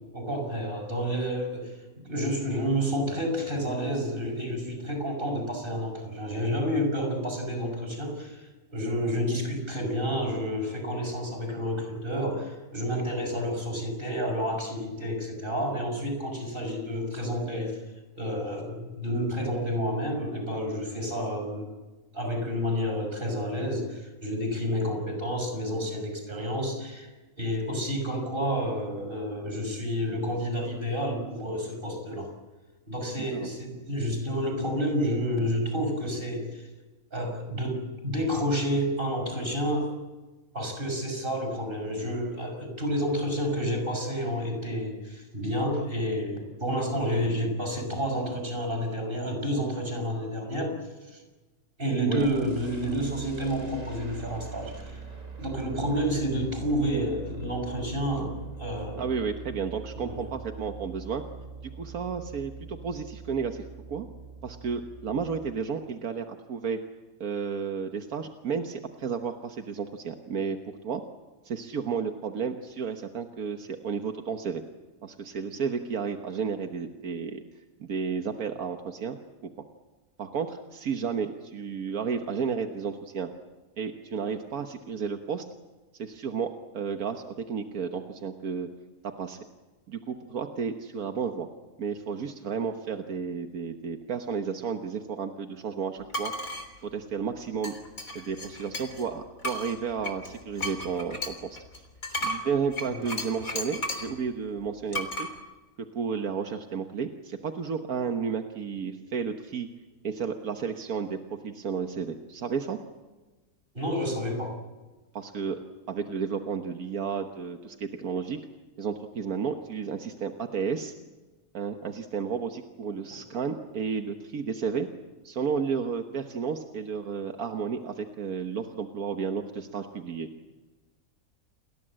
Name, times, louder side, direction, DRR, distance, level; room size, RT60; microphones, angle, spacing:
voice 1, 0.1-17.8 18.1-21.7 22.1-27.1 27.4-32.3 32.9-36.7 37.1-39.9 40.5-50.7 51.1-51.2 51.8-55.0 55.4-59.0 59.9-60.2 102.9-103.0 113.7-114.6 123.1-123.2, equal, 35° right, 4 dB, 6.4 m, -30 dB
voice 2, 33.2-33.5 52.1-52.3 59.0-61.2 61.8-64.1 64.4-66.8 67.2-70.6 70.8-71.0 71.4-74.6 75.0-77.4 77.8-79.5 80.2-83.3 83.8-85.5 86.0-88.7 89.2-89.4 89.9-91.5 91.8-96.3 96.8-97.7 98.1-101.6 102.2-105.3 105.9-109.7 110.0-111.2 111.4-112.8 115.1-115.6 115.9-118.4 118.8-120.9 121.5-124.9 125.2-130.3, right 6 dB, 80° right, 5 dB, 1.7 m, -32 dB
sound 1, 52.2-65.5, right 4 dB, 60° right, 4.6 m, -43 dB
sound 2, 96.1-96.7 97.6-99.1 99.4-104.1 104.9-105.3, left 1 dB, 70° left, 3.9 m, -34 dB
29.5 x 21.0 x 7.7 m, 1.2 s
omnidirectional pair, 1.5 m